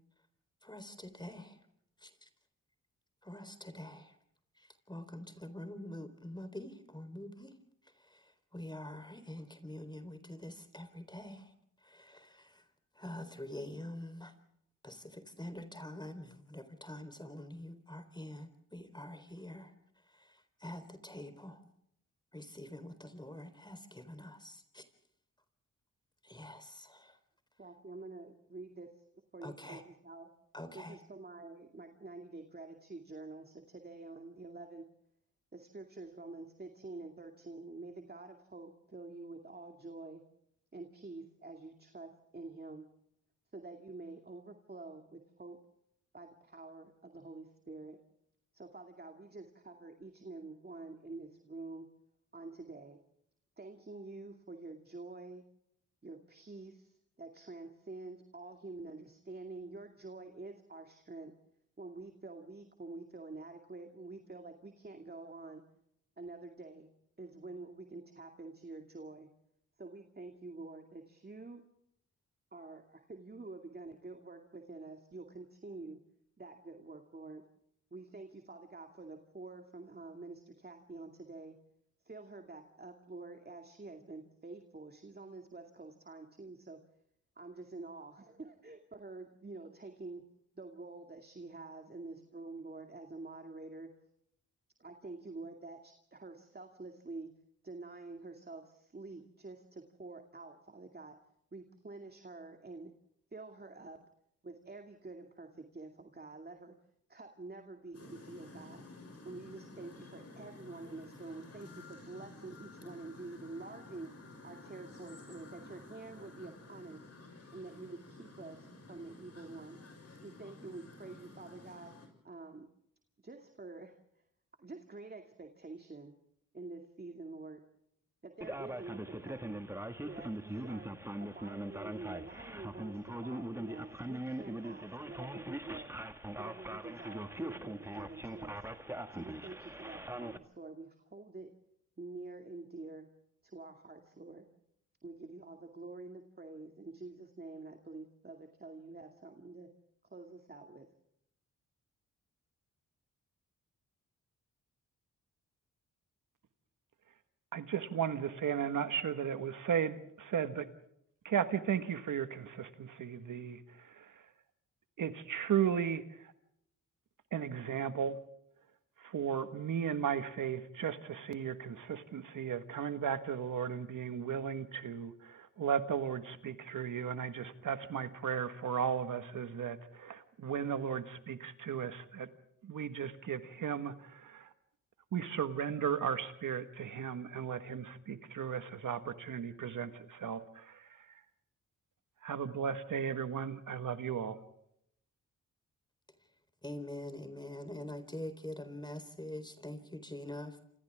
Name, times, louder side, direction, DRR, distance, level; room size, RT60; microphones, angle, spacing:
voice 1, 0.6-1.6 2.0-2.3 3.2-4.1 4.6-7.6 8.0-11.5 11.8-12.6 12.9-14.3 14.8-19.7 20.1-21.6 22.3-24.9 26.2-27.2 29.4-29.8 30.5-31.0 196.6-200.6, left 1 dB, 15° left, 9 dB, 4.0 m, -46 dB
voice 2, 27.6-29.0 29.3-30.3 30.7-34.9 35.5-40.2 40.7-42.9 43.5-45.6 46.1-48.0 48.5-51.9 52.3-53.0 53.6-55.4 56.0-61.3 61.8-65.6 66.2-66.9 67.2-69.3 69.8-71.6 72.5-76.0 76.4-77.4 77.9-81.6 82.0-86.8 87.4-90.2 90.5-93.9 94.8-97.3 97.6-101.2 101.5-102.9 103.3-104.0 104.4-106.8 107.1-108.8 109.2-114.1 114.4-117.1 117.5-119.8 120.2-121.9 122.2-122.7 123.2-124.0 124.6-126.1 126.5-127.6 128.2-129.6 130.0-130.9 131.2-135.9 136.4-138.6 139.1-141.5 142.0-143.1 143.4-144.5 145.0-149.7 150.1-150.9, right 3 dB, 30° right, 5 dB, 2.4 m, -48 dB
sound 1, 107.9-122.1, left 2 dB, 50° left, 7.0 m, -53 dB
Male speech man speaking, 128.4-140.4, right 1 dB, 10° right, 1.9 m, -42 dB
voice 3, 157.5-160.7 161.2-163.6 163.9-164.0 165.0-166.0 167.3-168.2 169.0-182.3 182.6-184.5 185.1-190.9 192.2-194.4, right 8 dB, 70° right, 11 dB, 1.7 m, -35 dB
29.0 x 26.5 x 3.6 m, 0.73 s
supercardioid pair, 45°, 33 cm